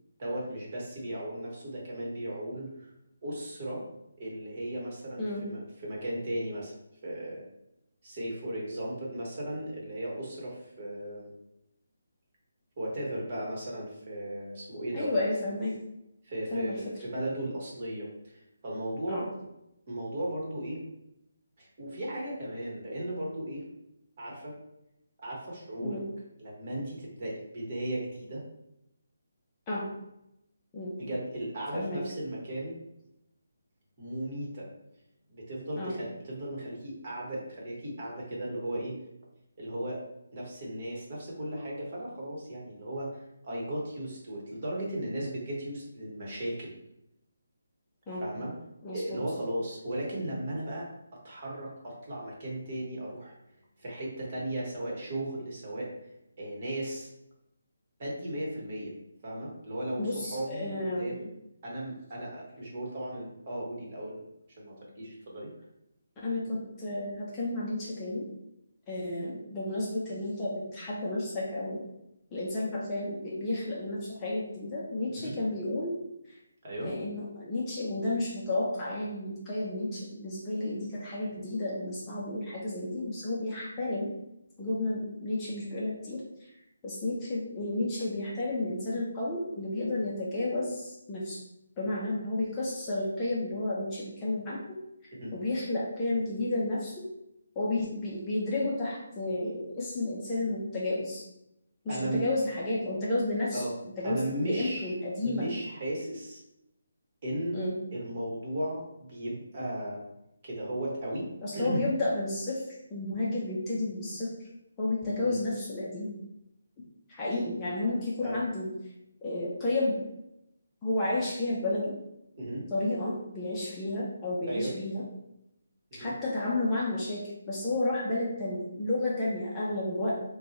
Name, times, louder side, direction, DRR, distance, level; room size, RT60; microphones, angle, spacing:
voice 1, 0.2-2.9 3.2-3.8 4.2-6.7 7.0-7.4 8.0-11.3 12.8-15.1 16.2-19.3 19.9-20.8 21.6-23.6 24.2-24.6 25.2-26.0 26.4-28.4 31.0-32.7 34.0-34.7 35.3-38.9 39.6-40.0 40.3-46.8 48.2-48.5 48.9-50.9 51.2-53.3 53.8-55.9 56.4-57.1 58.0-58.9 59.2-61.3 61.6-64.2 64.6-65.5 75.2-75.4 76.6-77.0 95.2-95.3 101.9-102.2 103.5-103.7 104.0-104.9 105.2-106.4 107.2-110.0 110.4-111.3 111.5-111.8 115.2-115.4 118.2-118.4 122.3-122.6 124.5-124.7 125.9-126.1, right 1 dB, 40° right, -3 dB, 1.4 m, -36 dB
voice 2, 5.2-5.5 14.9-15.8 16.5-16.8 19.1-19.3 25.8-26.1 29.7-29.9 30.7-31.0 31.7-32.0 35.8-36.0 48.1-48.3 48.8-49.2 60.0-61.2 66.2-68.3 68.9-71.8 72.3-76.0 76.3-76.4 76.8-84.2 84.6-86.5 86.8-91.4 91.8-94.6 95.0-97.0 97.6-101.3 101.8-103.7 104.0-105.5 107.5-107.8 111.4-114.3 114.8-116.1 117.1-118.7 119.2-120.0 120.8-122.0 122.7-125.0 125.9-130.2, left 2 dB, 15° left, -6 dB, 0.7 m, -32 dB
5.8 x 2.3 x 3.0 m, 0.84 s
hypercardioid pair, 165°, 0 cm